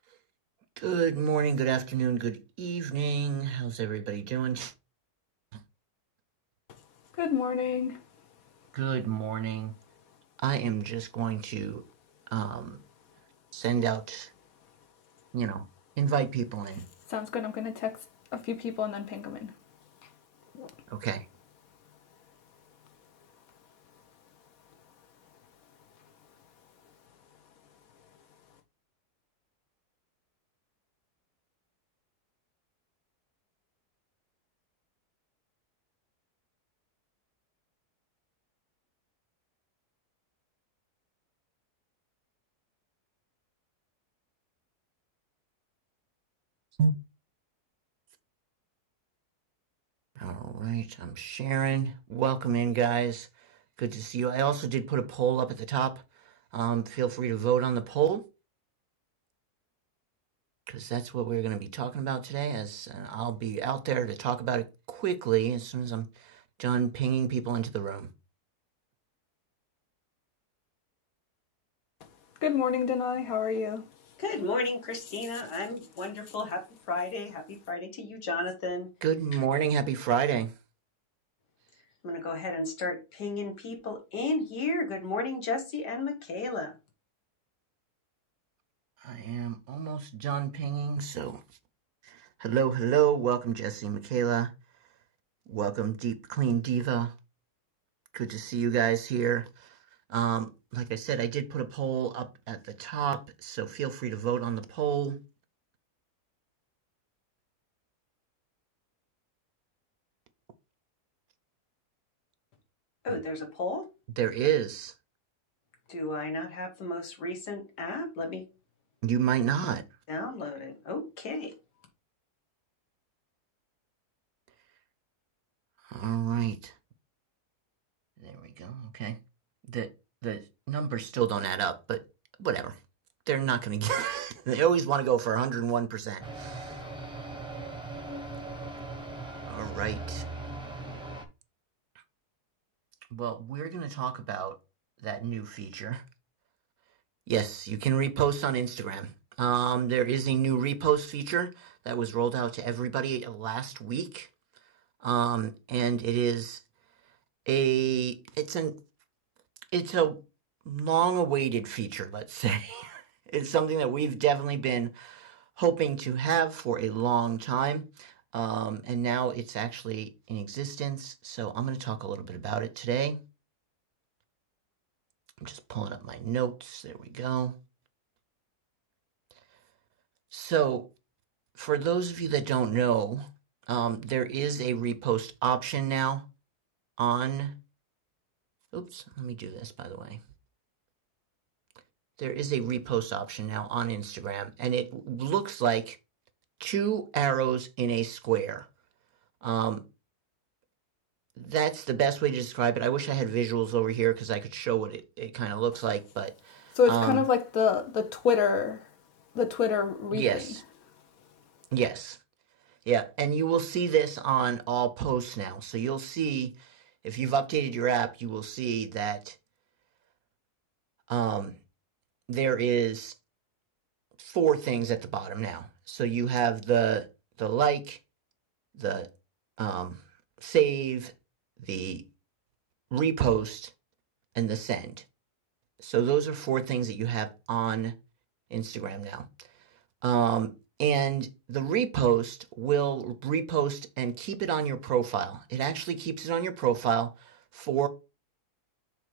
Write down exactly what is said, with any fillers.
Good morning, good afternoon, good evening. How's everybody doing? Good morning. Good morning. I am just going to um, send out, you know, invite people in. Sounds good. I'm going to text a few people and then ping them in. Okay. All right, I'm Sharon. Welcome in, guys. Good to see you. I also did put a poll up at the top. Um, feel free to vote on the poll, because that's what we're going to be talking about today, as uh, I'll be out there to talk about it quickly as soon as I'm done pinging people into the room. Good morning, Denai. How are you? Good morning, Christina. I'm wonderful. Happy Friday. Happy Friday to you, Jonathan. Good morning. Happy Friday. I'm going to go ahead and start pinging people in here. Good morning, Jesse and Michaela. I am almost done pinging, so hello, hello. Welcome, Jesse and Michaela. Welcome, Deep Clean Diva. Good to see you guys here. Um, like I said, I did put a poll up at the top, so feel free to vote on the poll. Oh, there's a poll? There is. Do I not have the most recent app? Let me... You might not. Download it. Okay. All right. There we go. Okay. The the numbers still don't add up, but whatever. They're not going to get... They always want to go for one hundred one percent. All right. Well, we're going to talk about that new feature. Yes, you can repost on Instagram. Um, there is a new repost feature that was rolled out to everybody last week. Um, and it is a... It's an... It's a long-awaited feature, let's say. It's something that we've definitely been hoping to have for a long time, um, and now it's actually in existence, so I'm going to talk a little bit about it today. I'm just pulling up my notes. There we go. So, for those of you that don't know, um, there is a repost option now on... Oops, let me do this, by the way. There is a repost option now on Instagram, and it looks like two arrows in a square. Um, that's the best way to describe it. I wish I had visuals over here because I could show what it, it kind of looks like, but... So it's um, kind of like the, the Twitter, the Twitter reading. Yes. Yes. Yeah, and you will see this on all posts now. So you'll see... If you've updated your app, you will see that um, there is four things at the bottom now. So you have the the like, the um, save, the repost, and the send. So those are four things that you have on Instagram now. Um, and the repost will repost and keep it on your profile. It actually keeps it on your profile for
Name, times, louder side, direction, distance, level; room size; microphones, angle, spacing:
voice 1, 0.8-4.7 8.7-9.7 10.4-11.8 12.3-12.8 13.5-14.3 15.3-15.6 16.0-16.8 20.9-21.2 46.8-46.9 50.2-53.3 53.8-56.0 56.5-58.2 60.7-68.1 79.0-80.5 89.0-91.4 92.1-94.5 95.5-97.1 98.1-99.5 100.1-105.2 114.2-114.9 119.0-119.8 125.9-126.7 128.2-129.2 129.7-129.9 130.2-132.0 132.4-132.8 133.3-136.8 139.5-140.2 143.1-144.6 145.0-146.0 147.3-154.3 155.0-156.6 157.5-158.8 159.7-160.2 160.7-163.0 163.3-173.2 175.4-177.6 180.3-180.9 181.6-183.3 183.7-186.2 187.0-187.5 188.7-190.2 192.2-196.0 196.6-198.7 199.4-199.9 201.4-207.2 210.1-210.6 211.7-212.2 212.9-216.5 217.0-219.3 221.1-221.6 222.3-223.1 224.2-227.1 227.4-228.0 228.7-229.1 229.6-230.0 230.4-231.1 231.6-232.0 232.9-233.7 234.3-234.9 235.8-237.9 238.5-239.3 240.0-240.5 240.8-247.9, right 9 dB, 70° right, 1.1 m, -29 dB
voice 2, 7.2-8.0 17.1-18.0 18.3-19.5 20.5-20.7 72.4-73.8 206.7-208.9 209.3-210.4, left 6 dB, 65° left, 1.2 m, -27 dB
voice 3, 74.2-78.9 82.0-86.7 113.0-113.9 115.9-118.4 120.1-121.5, left 2 dB, 90° left, 2.0 m, -33 dB
sound 1, 136.2-141.3, right 2 dB, 5° right, 0.7 m, -39 dB
6.8 x 3.4 x 4.6 m
omnidirectional pair, 1.7 m